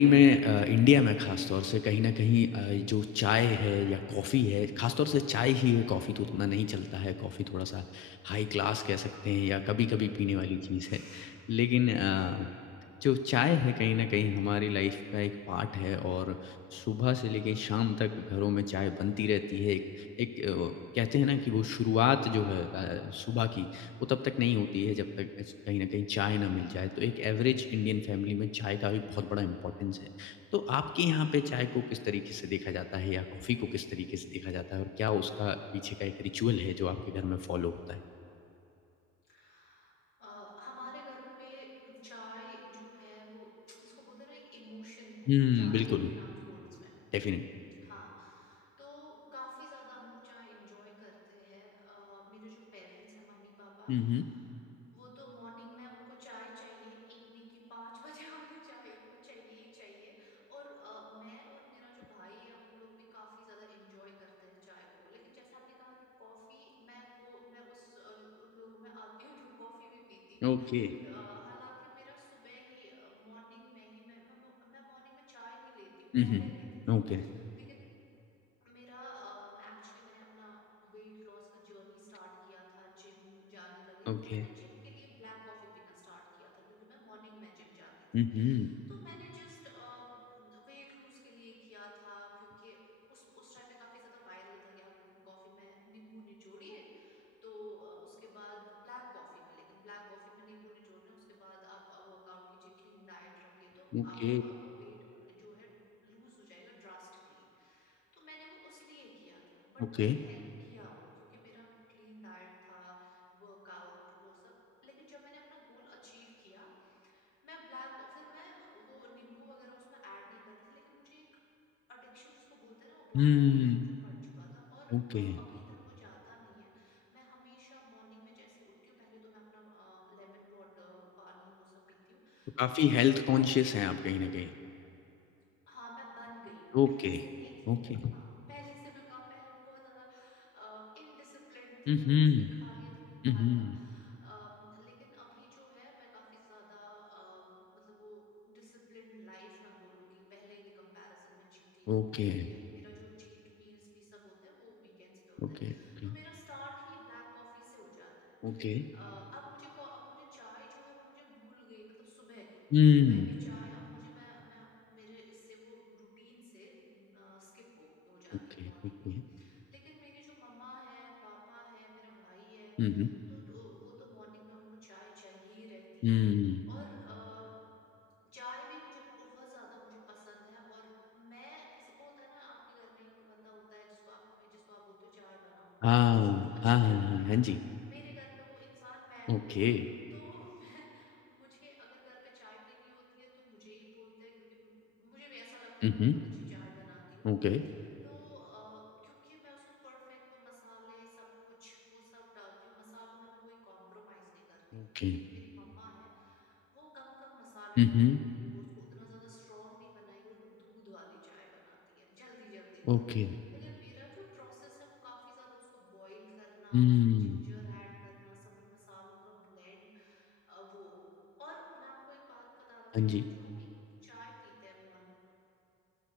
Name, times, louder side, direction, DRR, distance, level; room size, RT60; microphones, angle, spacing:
voice 1, 0.0-12.5 13.0-38.0 45.3-46.1 47.1-47.4 53.9-54.3 70.4-70.9 76.1-76.4 76.9-77.3 84.1-84.4 88.1-88.7 103.9-104.4 110.0-110.2 123.1-123.9 124.9-125.4 132.6-134.5 136.7-137.2 137.7-138.1 141.9-142.5 143.2-143.7 151.9-152.5 155.4-155.7 156.0-156.1 158.4-158.9 162.7-163.3 168.6-168.7 169.0-169.2 172.8-173.1 176.0-176.7 185.8-187.6 189.3-189.9 195.8-196.2 197.2-197.7 204.7-205.2 207.8-208.2 212.9-213.3 216.7-217.4 222.9-223.2, left 10 dB, 35° left, 10 dB, 0.4 m, -29 dB
voice 2, 10.8-11.3 12.2-12.4 39.3-39.9 40.2-46.9 47.8-54.6 54.9-76.6 77.1-77.8 78.6-87.9 88.3-92.8 93.1-105.7 106.0-114.5 114.8-121.2 121.9-133.5 135.7-162.7 163.0-177.5 178.3-185.7 186.1-221.0 221.4-223.7 224.0-225.1, left 1 dB, 80° left, -6 dB, 2.5 m, -54 dB
17.0 x 6.7 x 5.8 m, 2.8 s
figure-of-eight pair, 50°, 34 cm